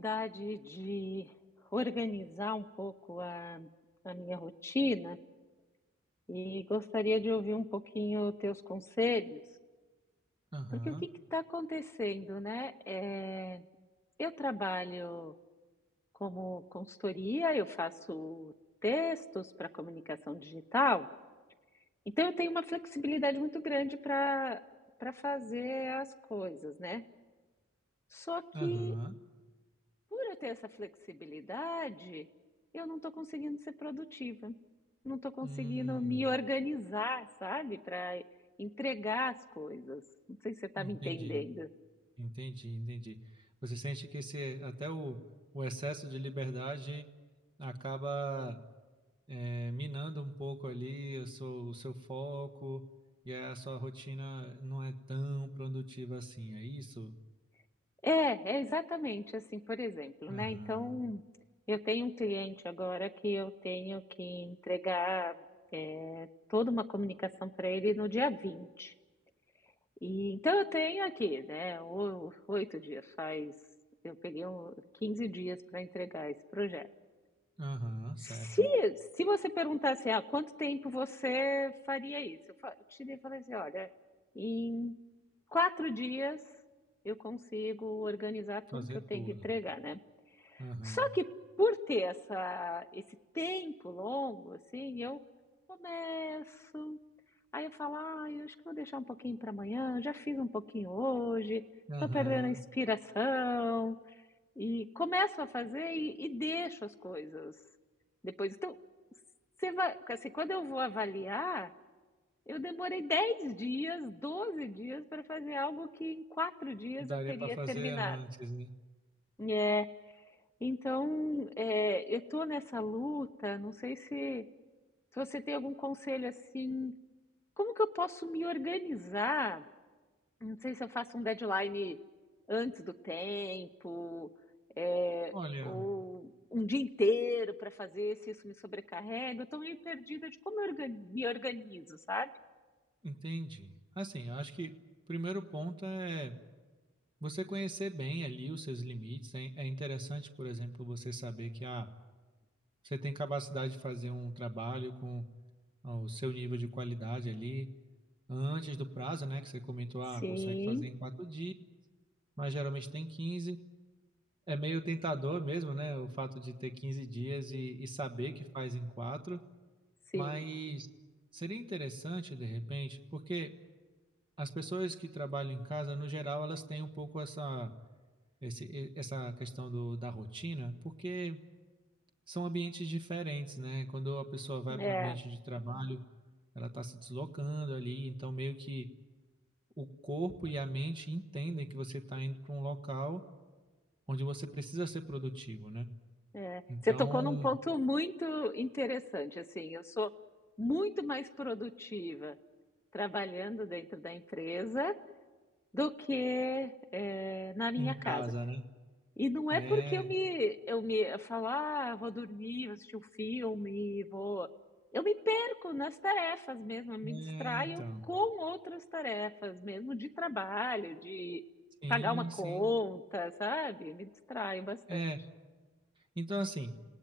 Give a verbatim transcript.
Dade de organizar um pouco a a minha rotina e gostaria de ouvir um pouquinho teus conselhos, porque o que Aham, está acontecendo, né? Eh, eu trabalho como consultoria, eu faço textos para comunicação digital, então eu tenho uma flexibilidade muito grande para para fazer as coisas, né? Só que aham. por eu ter essa flexibilidade, eu não estou conseguindo ser produtiva. Não estou conseguindo me Hum, organizar, sabe, para entregar as coisas. Não sei se você está me entendi, entendendo. entendi, entendi. Você sente que esse até o o excesso de liberdade acaba, eh, minando um pouco ali o seu o seu foco, e aí a sua rotina não é tão produtiva assim, é isso? É, é exatamente assim, por exemplo, né, Aham, então, eu tenho um cliente agora que eu tenho que entregar, eh, toda uma comunicação para ele no dia vinte. E então eu tenho aqui, né, o oito dias, faz eu peguei um quinze dias para entregar esse projeto. aham, certo. Se se você perguntasse: "Ah, quanto tempo você faria isso?" Eu fa eu tirei e falei assim: "Olha, em quatro dias eu consigo organizar tudo que eu Fazer tenho que tudo. entregar", né. Só Aham, que por ter essa esse tempo longo, assim, eu começo, aí eu falo: "Ai, eu acho que vou deixar um pouquinho para amanhã, já fiz um pouquinho hoje, estou perdendo a aham, inspiração", e começo a fazer e e deixo as coisas depois. Então, você vai assim, quando eu vou avaliar, eu demorei dez dias, doze dias para fazer algo que em quatro dias eu daria para teria fazer terminado. antes, né? É. Então, eh, eu estou nessa luta, não sei se se você tem algum conselho, assim, como que eu posso me organizar? Não sei se eu faço um deadline antes do tempo, eh, Olha, ou um dia inteiro para fazer, se isso me sobrecarrega. Eu estou meio perdida de como eu orga me organizo, sabe? entendi. Assim, eu acho que o primeiro ponto é você conhecer bem ali os seus limites. É é interessante, por exemplo, você saber que, ah, você tem capacidade de fazer um trabalho com, ah, o seu nível de qualidade ali antes do prazo, né, que você comentou, ah, consegue fazer em Sim, quatro dias, mas geralmente tem quinze. É meio tentador mesmo, né, o fato de ter quinze dias e e saber que faz em quatro. sim. Mas seria interessante, de repente, porque as pessoas que trabalham em casa, no geral, elas têm um pouco essa esse e essa questão do da rotina, porque são ambientes diferentes, né. Quando a pessoa vai para o ambiente É, de trabalho, ela está se deslocando ali, então meio que o corpo e a mente entendem que você está indo para um local onde você precisa ser produtivo, né. é. Você tocou num Então ponto muito interessante, assim, eu sou muito mais produtiva trabalhando dentro da empresa do que, eh, na minha em casa. casa, né. E não é porque eu É, me eu me eu falo: "Ah, vou dormir, vou assistir um filme, vou", eu me perco nas tarefas mesmo, eu me é, distraio então. com outras tarefas mesmo de trabalho, de pagar uma Sim, sim. conta, sabe, me distraio bastante. É. Então, assim,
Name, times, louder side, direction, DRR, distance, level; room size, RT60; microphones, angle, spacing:
voice 1, 0.0-1.3 1.7-3.7 4.0-5.2 6.3-9.4 10.9-11.0 11.3-13.6 14.2-15.3 16.2-18.5 18.8-21.1 22.2-24.6 25.0-27.0 28.1-28.9 30.1-32.3 32.7-34.5 35.0-38.2 38.6-40.0 40.3-41.7 58.0-61.2 61.7-65.4 65.7-67.1 67.4-68.9 70.0-73.5 74.0-74.7 75.0-76.9 78.2-83.9 84.3-84.9 85.5-86.4 87.0-90.0 90.5-91.2 91.6-93.0 93.3-95.2 95.7-97.0 97.5-101.6 102.0-104.0 104.6-107.5 108.2-108.8 109.6-111.7 112.5-118.2 119.4-119.9 120.6-124.4 125.1-126.9 127.6-129.6 130.4-132.0 132.5-134.3 134.8-135.3 135.6-142.3 160.2-160.8 170.1-170.4 184.7-185.2 196.3-200.1 200.6-202.4 202.9-204.9 205.7-208.2 209.2-214.5 214.9-221.4 221.9-225.0, left 2 dB, 10° left, 6 dB, 0.7 m, -35 dB
voice 2, 10.5-11.0 28.5-29.1 35.4-36.2 40.8-41.4 42.2-43.2 43.6-45.2 45.5-47.0 47.6-48.6 49.3-52.8 53.2-57.1 60.3-61.0 77.6-78.7 88.7-89.5 90.6-91.0 101.9-102.6 117.0-118.7 135.3-135.9 143.0-144.7 145.1-146.4 147.2-151.9 152.8-155.2 155.8-157.7 158.3-161.5 162.4-163.6 164.5-169.4 170.1-170.9 171.3-173.5 174.4-177.7 178.4-181.4 182.3-186.0 186.5-188.9 189.8-193.2 194.1-195.9 196.7-197.5 207.8-208.6 209.5-210.1 217.0-218.0 221.8-222.6 224.9-225.2 226.1-226.8, right 1 dB, 25° right, 4 dB, 1.3 m, -39 dB
27.5 x 18.0 x 9.3 m, 1.3 s
head